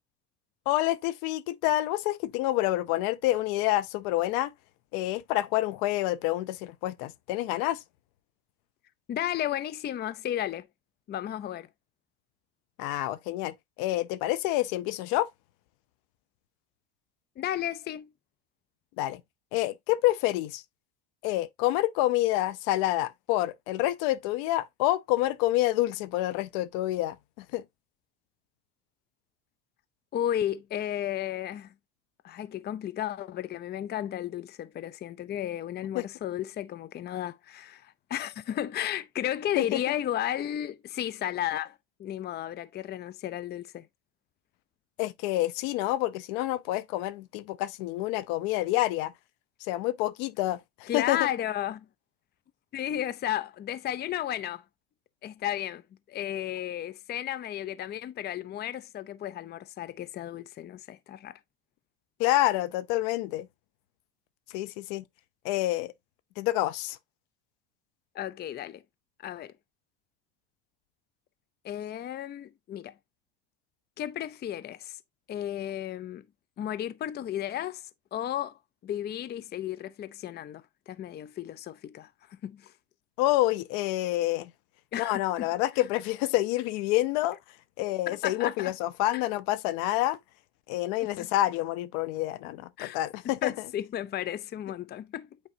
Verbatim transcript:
Hola Steffi, ¿qué tal? Vos sabés que tengo para proponerte una idea súper buena. Eh, es para jugar un juego de preguntas y respuestas. ¿Tenés ganas? Dale, buenísimo. Sí, dale. Vamos a jugar. Ah, pues genial. Eh, ¿te parece si empiezo yo? Dale, sí. Dale. Eh, ¿qué preferís? Eh, ¿comer comida salada por el resto de tu vida o comer comida dulce por el resto de tu vida? Uy, eh... ay, qué complicado, porque a mí me encanta el dulce, pero siento que un almuerzo dulce como que no da. Creo que diría igual, sí, salada. Ni modo, habrá que renunciar al dulce. Es que sí, ¿no? Porque si no, no podés comer tipo casi ninguna comida diaria. O sea, muy poquito. Claro. Sí, o sea, desayuno, bueno, está bien. Eh, cena medio que también, pero almuerzo, ¿qué puedes almorzar que sea dulce? No sé, está raro. Claro, totalmente. Sí, sí, sí. Eh, te toca a vos. Ok, dale. A ver. Em, mira, ¿qué prefieres? Em, ¿morir por tus ideas o vivir y seguir reflexionando? Esta es medio filosófica. Uy, eh, no, no, la verdad es que prefiero seguir viviendo, eh, seguimos filosofando, no pasa nada, eh, no es necesario morir por una idea, no, no, total. Sí, me parece un montón.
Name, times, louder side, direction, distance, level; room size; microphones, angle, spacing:
voice 1, 0.7-4.5 4.9-7.8 12.8-15.3 19.0-19.2 19.5-20.6 21.2-27.6 35.9-36.1 39.6-39.8 45.0-49.1 49.6-51.2 62.2-63.5 64.5-65.0 65.4-65.9 66.4-67.0 83.2-84.5 85.0-87.4 87.8-90.2 90.7-93.5, left 15 dB, 75° left, 0.9 m, -28 dB
voice 2, 9.1-10.7 11.1-11.7 17.4-18.1 30.1-31.7 32.2-43.9 50.9-51.9 52.7-54.6 55.2-55.8 56.1-61.4 68.1-68.8 69.2-69.5 71.6-72.9 74.0-75.0 75.3-76.2 76.6-77.8 78.1-82.1 82.4-82.7 84.9-85.5 85.8-85.9 88.1-88.7 89.1-89.2 91.2-91.3 92.8-93.0 93.4-95.3, left 11 dB, 30° left, 0.6 m, -33 dB
8.3 x 4.7 x 2.7 m
supercardioid pair, 105°, 32 cm